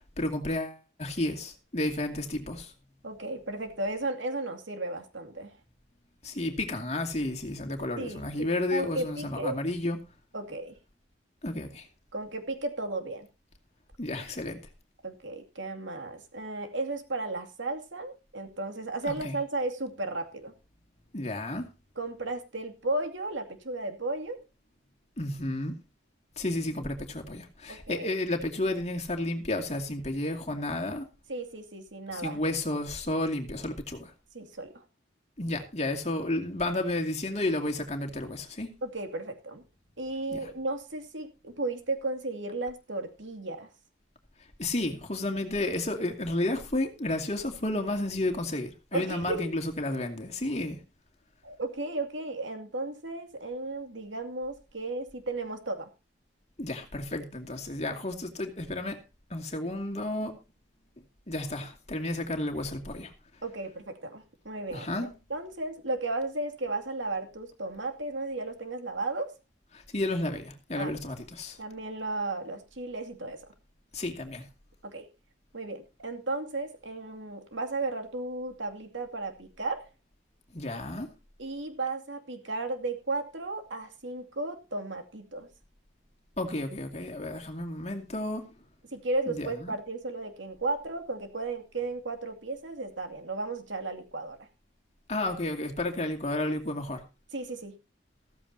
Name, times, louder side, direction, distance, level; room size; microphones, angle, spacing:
voice 1, 0.2-2.7 6.2-10.0 11.4-11.9 14.0-14.6 19.0-19.4 21.1-21.7 25.2-25.8 26.4-31.1 32.1-34.1 35.4-38.7 40.3-40.5 44.6-50.8 56.6-59.0 59.3-60.4 61.3-63.1 64.7-65.1 69.7-71.6 73.9-74.5 80.5-81.1 86.4-88.5 89.3-89.7 95.1-97.0, left 1 dB, 35° left, 2.4 m, -32 dB
voice 2, 3.0-5.5 8.0-9.6 10.3-10.8 12.1-13.3 15.0-20.5 22.0-24.4 27.7-28.1 31.3-32.4 34.3-34.8 38.8-39.6 40.0-43.7 48.9-49.5 51.4-55.9 63.4-69.3 70.8-70.9 71.6-73.4 74.8-75.1 75.5-79.8 81.4-85.5 88.9-94.5 97.3-97.8, right 2 dB, 75° right, 2.5 m, -34 dB
15.0 x 14.0 x 2.8 m
head